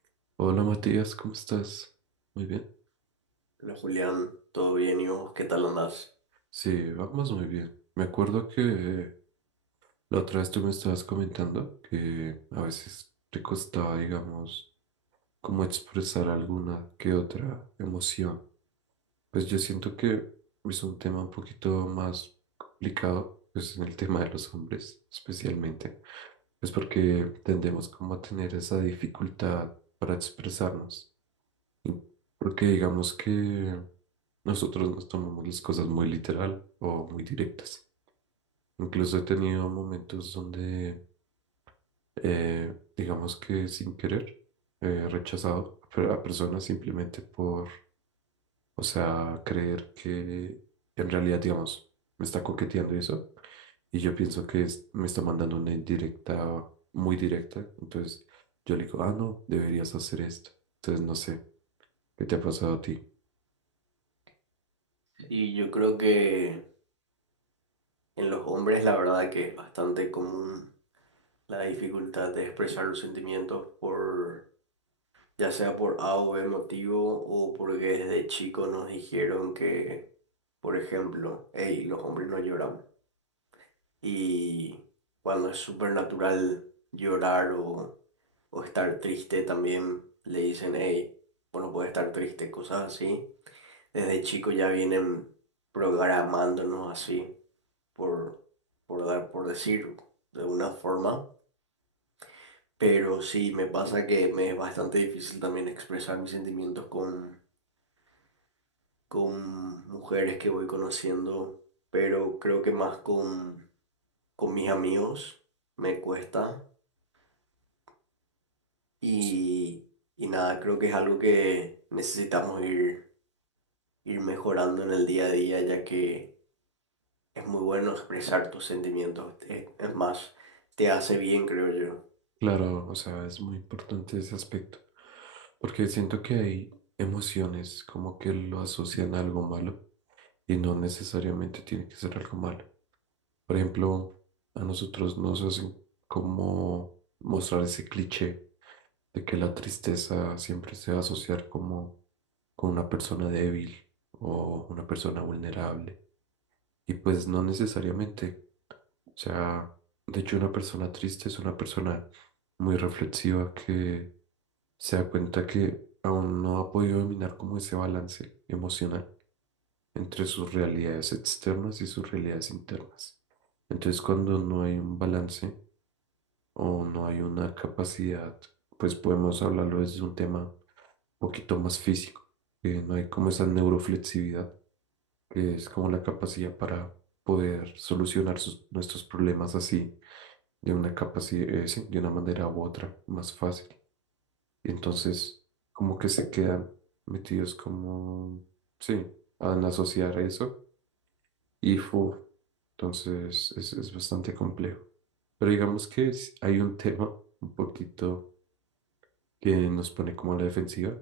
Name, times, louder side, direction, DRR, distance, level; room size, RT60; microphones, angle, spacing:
voice 1, 0.4-1.9 2.4-2.6 6.5-7.7 8.0-9.1 10.1-13.0 13.4-14.6 15.4-18.4 19.3-20.2 20.6-22.3 22.8-23.3 23.5-26.3 26.6-29.7 30.0-31.0 31.8-32.0 32.4-33.8 34.5-36.6 36.8-37.8 38.8-41.0 42.2-44.2 44.8-47.8 48.8-50.6 51.0-51.8 52.2-56.7 56.9-57.7 57.9-58.2 58.7-60.4 60.8-61.4 62.2-63.0 119.2-119.3 132.4-134.6 135.0-136.7 137.0-139.7 140.2-142.6 143.5-144.1 144.6-145.7 146.1-146.9 147.2-148.3 148.6-148.8 149.3-151.9 152.6-153.8 154.2-155.9 157.0-158.3 159.2-159.7 160.1-162.3 162.6-164.1 164.8-165.7 166.0-168.2 168.5-169.0 170.0-173.1 173.7-175.5 176.6-178.3 178.8-180.5 180.8-180.9 181.2-182.1 182.6-184.4 185.3-186.9 187.3-190.3 190.7-193.6 194.6-195.3 195.8-196.6 197.1-198.4 198.8-199.1 199.4-200.5 201.6-202.2 202.8-204.8 205.4-207.1 207.6-208.2 209.4-211.0, right 7 dB, 35° right, 8 dB, 0.4 m, -30 dB
voice 2, 3.6-4.3 4.5-6.0 65.3-66.6 68.2-70.7 71.5-74.4 75.4-80.0 80.6-82.8 84.0-84.8 85.2-86.6 86.9-87.9 88.5-90.0 90.3-91.1 91.5-93.2 93.6-95.2 95.7-97.3 98.0-98.3 98.9-99.9 100.3-101.2 102.3-102.5 102.8-107.3 109.1-111.5 111.9-113.6 114.4-115.3 115.8-116.6 119.0-119.7 120.2-123.0 124.1-126.2 127.4-130.5 130.8-132.0, right 2 dB, 85° right, 6 dB, 0.6 m, -29 dB
3.2 x 2.9 x 2.3 m, 0.42 s
figure-of-eight pair, 90°, 15 cm